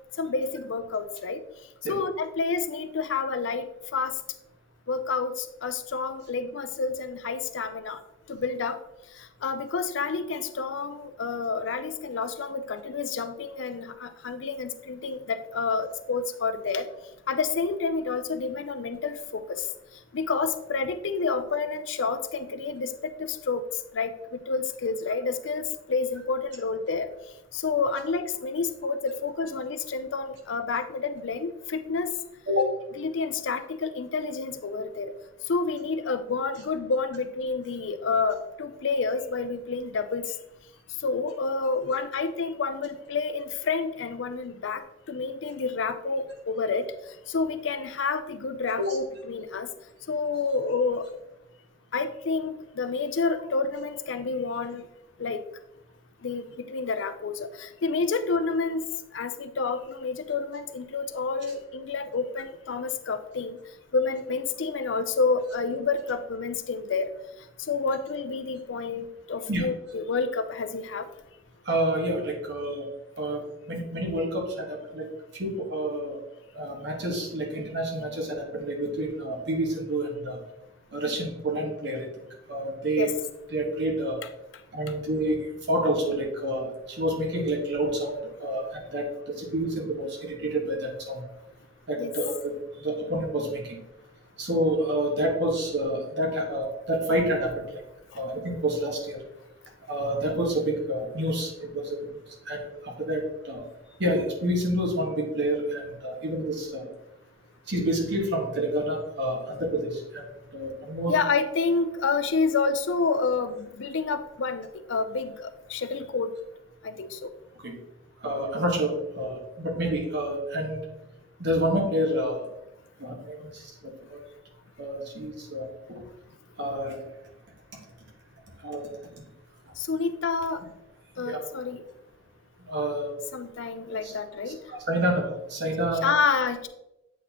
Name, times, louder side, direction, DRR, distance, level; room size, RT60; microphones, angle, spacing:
voice 1, 0.2-1.4 1.9-4.1 4.9-8.0 8.3-8.8 9.2-16.9 17.3-19.7 20.1-27.1 27.5-32.1 33.0-35.1 35.5-40.3 41.0-46.9 47.3-49.7 50.1-51.1 51.9-54.8 55.2-55.4 56.2-58.9 59.1-63.6 63.9-67.1 67.7-71.1 83.0-83.1 92.0-92.1 98.1-98.2 111.1-116.3 116.8-117.3 129.8-130.6 131.2-131.8 133.3-134.6 136.0-136.7, left 4 dB, 70° left, 11 dB, 0.5 m, -29 dB
voice 2, 71.6-72.9 73.2-73.4 73.7-75.0 75.4-76.2 76.5-80.4 80.9-82.1 82.5-83.1 83.5-84.2 84.7-85.4 85.7-91.2 91.9-92.5 92.8-93.8 94.4-97.7 98.1-99.2 99.9-102.0 102.4-103.6 104.0-106.9 107.7-110.2 110.5-111.1 117.6-117.7 118.2-120.8 121.4-122.5 123.0-124.2 124.8-126.0 126.6-127.0 128.6-128.9 131.2-131.4 132.7-133.1 134.0-134.1 134.7-136.0, right 1 dB, 65° right, 0 dB, 1.5 m, -28 dB
8.0 x 4.1 x 2.9 m, 0.88 s
head